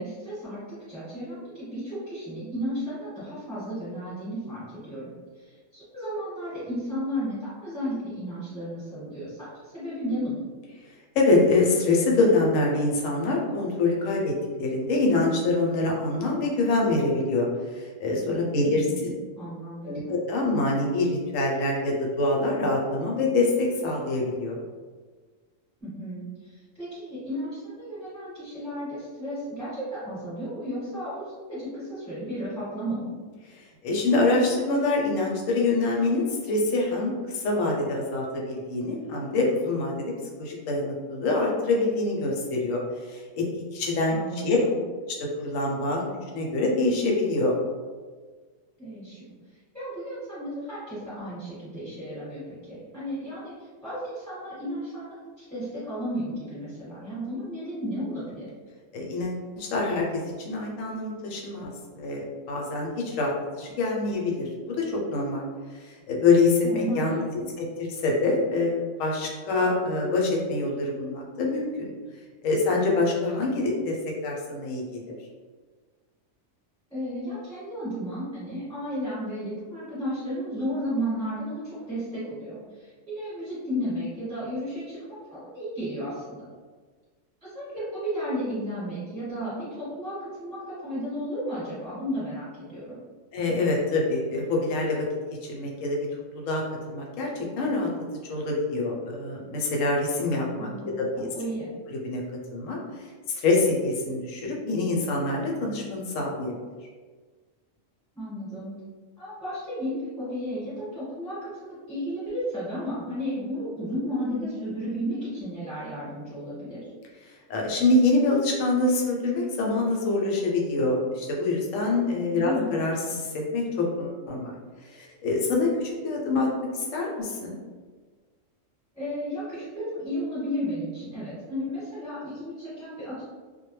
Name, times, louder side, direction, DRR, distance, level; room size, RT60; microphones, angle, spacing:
voice 1, 0.0-5.1 5.4-10.5 18.7-20.2 25.8-31.2 31.5-33.2 44.1-44.8 48.8-49.2 49.7-53.5 53.8-55.2 55.5-58.5 66.6-67.5 76.9-86.4 87.4-92.9 100.6-101.7 108.1-108.7 109.2-116.8 122.3-122.7 128.9-133.2, equal, 5° left, -13 dB, 1.1 m, -33 dB
voice 2, 11.1-17.5 17.7-18.8 19.8-24.6 33.5-40.1 40.4-43.4 43.7-44.6 45.4-47.5 58.9-65.4 65.8-67.2 67.6-71.9 72.4-74.0 74.2-75.2 93.3-95.1 95.5-96.1 96.3-96.6 96.9-97.9 98.3-101.3 101.9-102.2 102.5-102.8 103.4-106.5 117.5-124.5 124.9-126.5 126.7-127.6, left 2 dB, 75° left, -1 dB, 0.9 m, -25 dB
2.2 x 2.1 x 3.0 m, 1.4 s
omnidirectional pair, 1.4 m